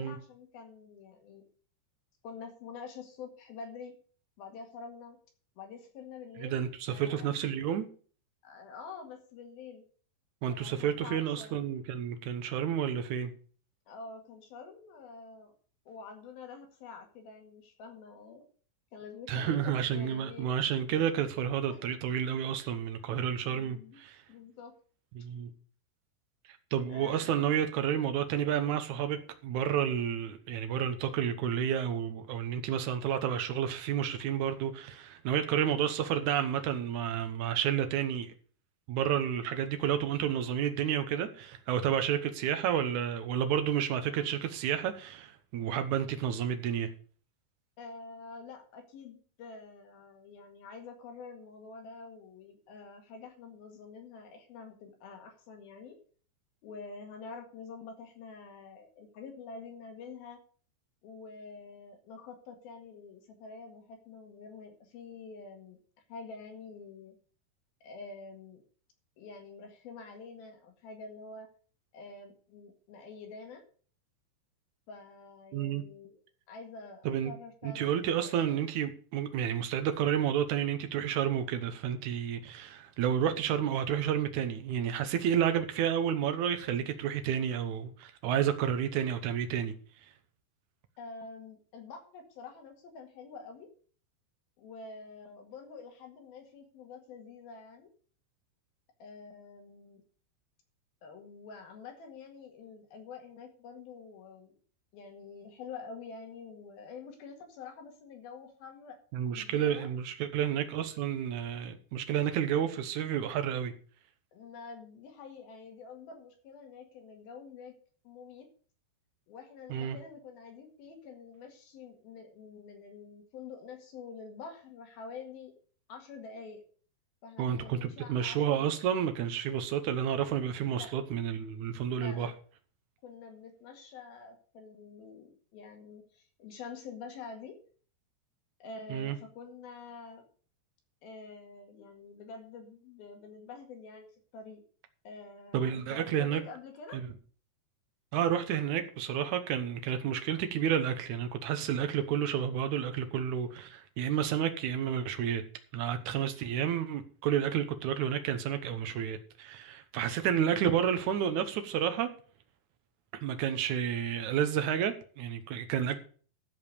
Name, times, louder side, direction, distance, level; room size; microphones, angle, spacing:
voice 1, 0.0-1.4 2.2-4.0 4.4-5.2 5.6-7.4 8.4-9.9 10.5-11.6 13.9-15.5 15.9-18.5 18.9-20.5 21.7-21.9 23.5-24.0 24.3-24.7 26.9-27.5 47.8-56.0 56.6-60.4 61.0-65.8 66.1-67.2 67.8-68.6 69.2-71.5 71.9-73.6 74.9-76.2 76.5-78.6 91.0-93.7 94.6-97.9 99.0-100.0 101.0-104.6 104.9-109.0 109.3-109.9 114.3-117.8 118.0-118.5 119.3-125.5 125.9-126.6 127.2-128.7 130.6-130.9 131.9-132.3 133.0-137.6 138.6-140.2 141.0-144.6 145.1-147.0, left 4 dB, 65° left, 3.6 m, -47 dB
voice 2, 6.4-7.9 10.4-13.3 19.3-24.2 25.1-25.5 26.7-38.3 38.9-46.9 75.5-75.8 77.0-77.3 77.6-89.7 109.1-113.7 119.7-120.0 127.4-132.3 138.9-139.2 145.5-146.4 146.9-147.1 148.1-155.4 155.7-162.1 163.2-166.0, right 9 dB, 85° right, 1.7 m, -30 dB
13.5 x 5.3 x 6.7 m
omnidirectional pair, 4.8 m